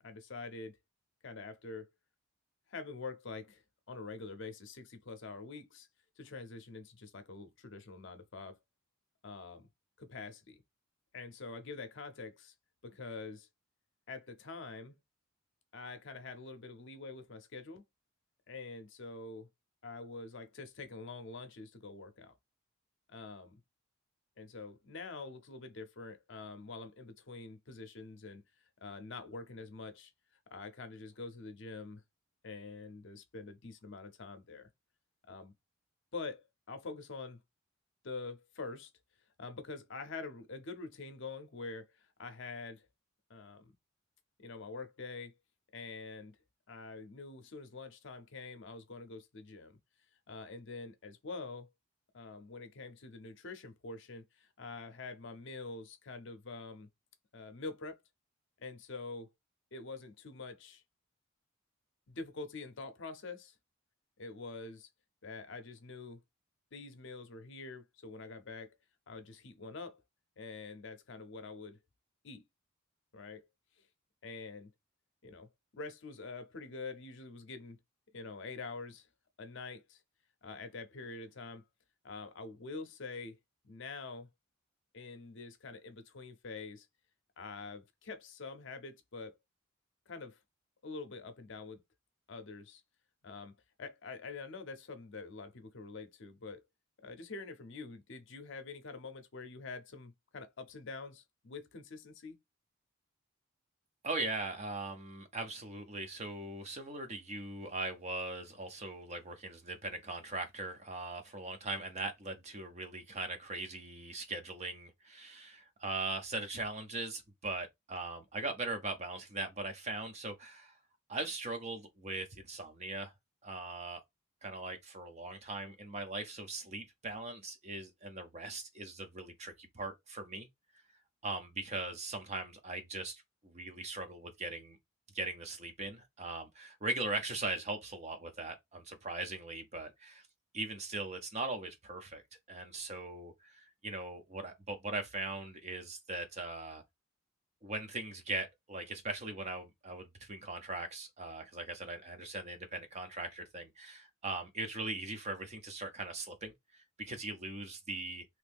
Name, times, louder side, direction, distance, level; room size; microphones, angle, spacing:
voice 1, 0.0-0.8 1.2-1.9 2.7-3.6 3.9-5.9 6.2-8.6 9.2-9.7 10.0-10.6 11.1-12.5 12.8-13.5 14.1-15.0 15.7-17.8 18.5-19.5 19.8-22.3 23.1-23.6 24.4-28.4 28.8-30.1 30.5-32.0 32.4-34.7 35.3-35.5 36.1-37.4 38.0-38.9 39.4-42.9 43.3-43.7 44.4-45.3 45.7-46.4 46.7-49.8 50.3-51.7 52.1-56.9 57.3-58.0 58.6-59.3 59.7-60.8 62.1-63.6 64.2-64.9 65.2-66.2 66.7-68.7 69.1-70.0 70.4-71.8 72.2-72.4 73.1-73.5 74.2-74.7 75.2-77.8 78.1-79.1 79.4-80.0 80.4-81.6 82.0-83.4 83.6-84.3 84.9-86.9 87.4-89.4 90.1-90.4 90.8-91.8 92.3-92.8 93.2-96.6 97.0-102.4, left 3 dB, 55° left, 0.6 m, -46 dB
voice 2, 104.0-120.7 121.1-123.1 123.4-124.0 124.4-130.5 131.2-134.8 135.1-140.3 140.5-142.2 142.5-146.8 147.6-156.5 157.0-158.2, right 2 dB, 30° right, 0.7 m, -40 dB
3.0 x 2.7 x 3.4 m
head